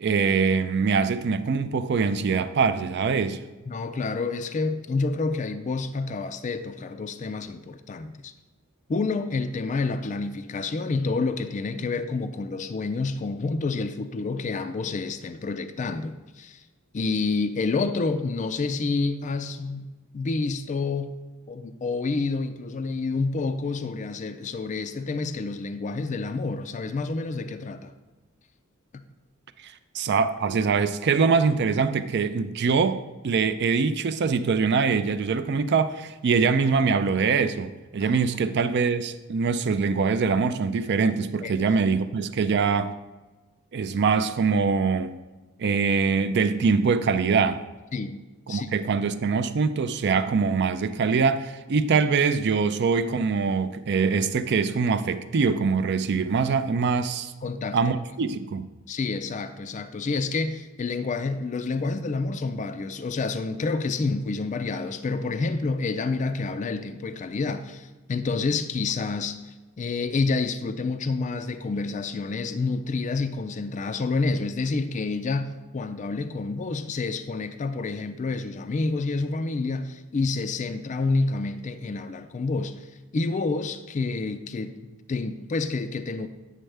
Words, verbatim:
eh, me hace tener como un poco de ansiedad, parce, ¿sabes? No, claro, es que yo creo que ahí vos acabaste de tocar dos temas importantes. Uno, el tema de la planificación y todo lo que tiene que ver como con los sueños conjuntos y el futuro que ambos se estén proyectando. Y el otro, no sé si has visto, o- oído, incluso leído un poco sobre, hacer, sobre este tema, es que los lenguajes del amor, ¿sabes más o menos de qué trata? Sa- parce, ¿sabes qué es lo más interesante? Que yo le he dicho esta situación a ella, yo se lo he comunicado y ella misma me habló de eso. Ella me dijo "Es que tal vez nuestros lenguajes del amor son diferentes porque ella me dijo pues que ella es más como eh, del tiempo de calidad, Sí, como sí. que cuando estemos juntos sea como más de calidad y tal vez yo soy como eh, este que es como afectivo, como recibir más, a- más Contacto. amor físico. Sí, exacto, exacto. Sí, es que el lenguaje, los lenguajes del amor son varios, o sea, son creo que cinco y son variados, pero por ejemplo, ella mira que habla del tiempo de calidad. Entonces, quizás eh, ella disfrute mucho más de conversaciones nutridas y concentradas solo en eso. Es decir, que ella cuando hable con vos se desconecta, por ejemplo, de sus amigos y de su familia y se centra únicamente en hablar con vos. Y vos que, que te, pues, que, que te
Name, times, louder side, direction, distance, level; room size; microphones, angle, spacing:
voice 1, 0.0-3.4 29.6-42.9 43.7-45.2 45.6-47.6 48.5-57.3 57.7-58.7, right 5 dB, 50° right, 0.4 m, -23 dB
voice 2, 3.7-8.3 8.9-16.6 16.9-19.9 20.1-21.2 21.5-27.9 28.9-29.0 38.0-38.1 41.4-41.5 47.9-48.2 48.5-48.7 57.4-57.8 58.9-86.3, left 3 dB, 35° left, 0.3 m, -28 dB
8.9 x 6.3 x 3.3 m
head